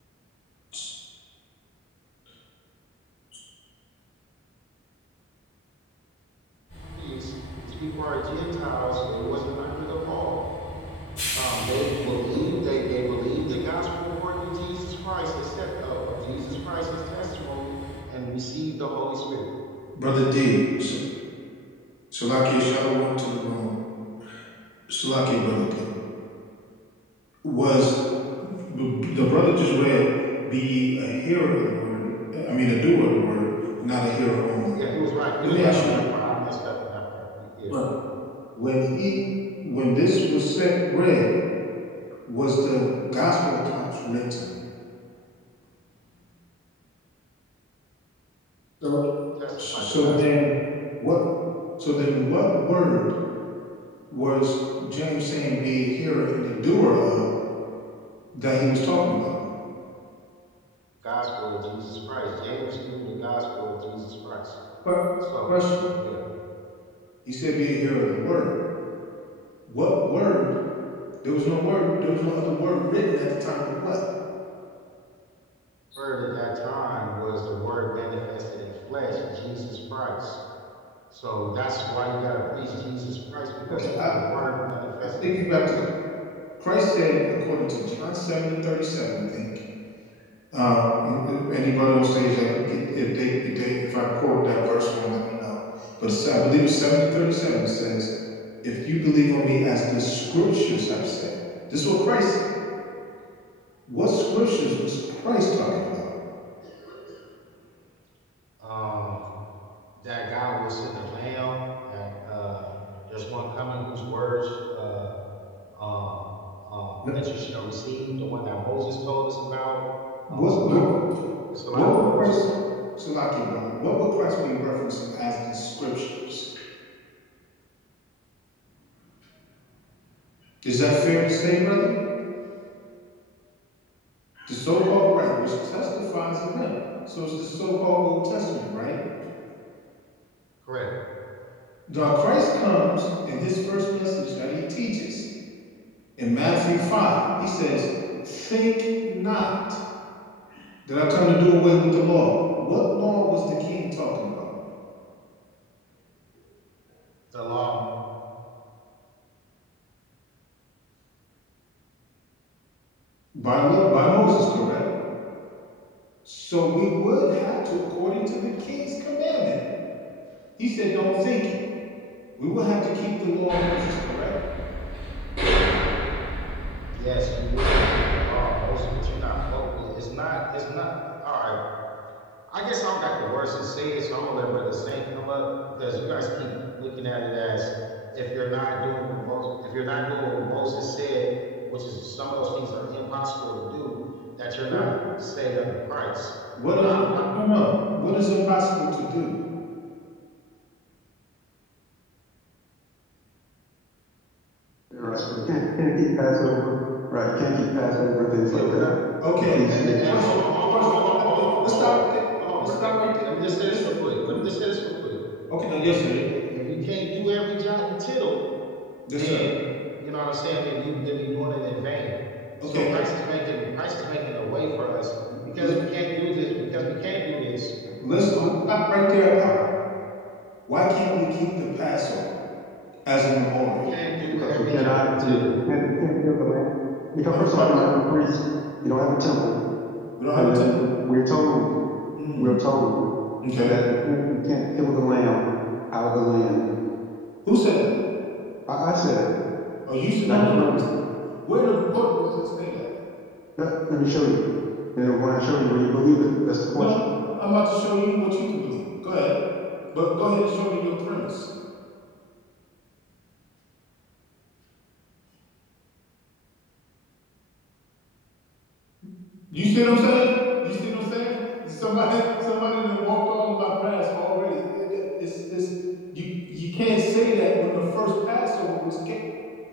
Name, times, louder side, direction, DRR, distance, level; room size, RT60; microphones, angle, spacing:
Train, 6.7-18.0, equal, 85° left, 1.0 m, -37 dB
voice 1, 7.0-7.3 7.6-10.4 11.3-17.7 18.1-19.5 34.8-37.7 49.4-50.2 61.0-64.6 65.3-65.5 66.0-66.2 76.0-80.4 81.1-85.7 108.6-109.2 110.0-111.6 111.8-112.8 113.1-115.2 115.8-116.2 116.6-119.8 120.3-121.0 121.5-122.2 140.7-140.9 157.3-157.9 176.9-181.6 182.5-185.4 185.8-187.7 188.1-191.3 191.6-193.9 194.4-196.3 196.7-197.3 208.5-212.0 212.4-212.9 213.2-215.2 215.7-218.4 219.1-219.6 220.0-222.1 222.6-225.1 225.5-227.7 228.2-228.7 229.3-229.7 233.9-235.6, right 2 dB, 90° right, -1 dB, 0.4 m, -28 dB
voice 2, 19.9-21.0 22.1-23.7 24.2-24.4 24.9-25.7 27.4-28.0 28.4-30.1 30.4-33.5 33.8-34.8 35.4-36.0 37.7-37.9 38.6-39.2 39.6-41.3 42.3-44.5 48.8-49.0 49.6-50.5 51.0-51.2 51.8-53.1 54.1-57.3 58.3-59.4 64.8-65.0 65.5-65.8 67.3-68.5 69.7-70.5 71.2-74.0 83.7-84.1 85.2-85.8 86.6-89.5 90.5-98.1 98.6-101.4 101.7-102.5 103.9-106.1 106.6-107.2 117.0-117.1 120.3-120.8 121.7-122.4 123.0-126.4 130.6-131.9 134.4-136.7 137.1-139.0 141.9-145.2 146.2-147.9 148.2-148.7 149.1-149.8 150.5-152.3 152.6-154.5 163.3-164.8 166.3-169.6 170.6-171.6 172.4-174.3 194.7-194.8 196.5-197.0 197.3-199.3 209.2-209.6 210.1-210.3 210.7-211.0 211.6-212.0 212.6-213.1 213.7-213.8 214.3-214.4 215.5-216.2 219.1-219.4 222.6-222.9 225.3-225.7 228.0-229.5 230.7-232.2 233.1-233.9 237.3-237.7 240.2-240.7 242.2-242.6 243.4-243.7 247.5-247.9 249.9-250.5 251.4-252.9 256.7-259.3 259.9-261.5 269.5-270.3 270.6-271.4 271.6-275.7 276.1-279.1, left 1 dB, 70° left, -6 dB, 0.6 m, -23 dB
sound 1, 173.5-179.6, equal, 30° right, 0.6 m, -26 dB
voice 3, 204.9-206.8 207.1-208.9 209.6-210.1 234.4-236.7 237.1-238.4 238.8-239.6 240.4-241.7 242.4-243.0 243.6-245.5 245.9-246.6 248.7-249.2 250.3-250.8 253.6-254.4 255.0-256.9, equal, 10° left, -5 dB, 0.3 m, -22 dB
2.8 x 2.1 x 2.2 m, 2.4 s
head